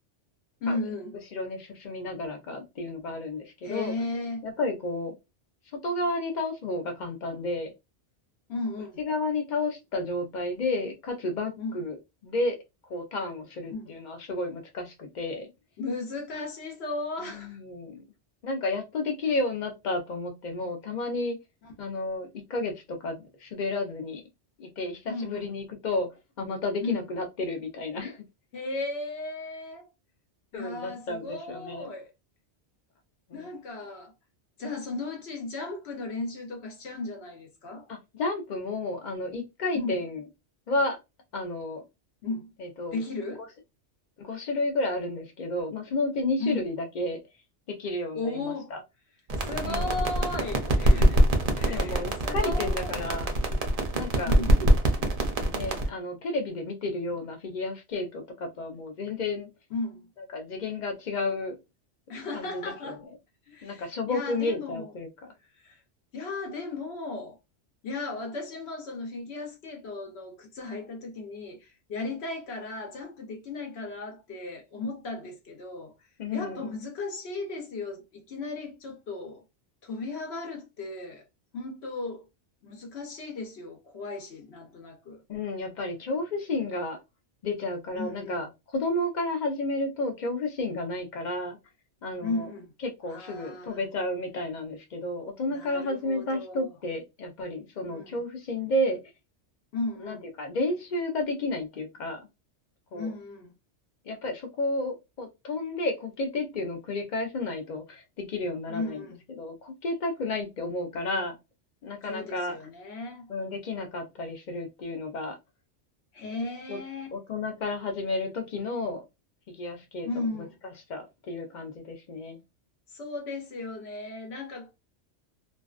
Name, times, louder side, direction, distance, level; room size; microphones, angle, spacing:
voice 1, 0.6-1.2 3.6-4.5 8.5-9.0 11.6-11.8 13.7-13.9 15.8-17.6 21.6-21.7 25.1-25.5 26.8-27.0 28.5-29.9 30.5-32.1 33.3-34.1 34.6-37.9 39.7-39.9 42.2-42.5 42.9-43.5 46.4-46.6 48.1-48.7 49.4-51.2 51.6-53.0 54.2-54.5 59.7-60.1 62.1-63.0 63.5-64.9 65.6-65.8 66.1-67.4 67.8-75.9 76.3-79.4 79.8-81.2 81.5-82.2 82.6-85.2 87.9-88.5 92.2-92.7 93.1-93.8 95.5-96.7 97.9-98.2 99.7-100.3 102.9-103.5 108.7-109.2 112.1-113.3 116.1-117.1 120.0-120.6 122.9-124.7, left 2 dB, 65° left, 0.9 m, -35 dB
voice 2, 1.3-3.9 4.4-5.1 5.8-7.7 9.0-12.0 12.2-12.6 12.9-15.5 17.3-18.0 18.4-21.4 21.8-24.2 24.6-26.1 26.4-28.2 30.5-31.9 33.3-33.5 37.9-40.2 40.7-41.0 41.3-41.8 42.6-43.0 44.2-47.2 47.7-48.8 49.6-50.0 51.7-53.3 53.9-54.3 55.0-55.1 55.5-59.5 60.2-61.5 62.3-63.0 63.6-65.1 76.2-76.6 85.3-87.0 87.4-91.6 92.0-92.5 92.8-99.0 100.0-102.3 102.9-103.1 104.1-109.0 109.3-111.3 111.8-112.6 113.3-115.4 116.7-116.8 117.1-119.0 119.5-120.1 120.3-120.4 120.9-122.4, left 2 dB, 50° left, 0.6 m, -32 dB
sound 1, 49.3-55.9, right 1 dB, 50° right, 0.4 m, -24 dB
2.5 x 2.2 x 2.3 m
omnidirectional pair, 1.2 m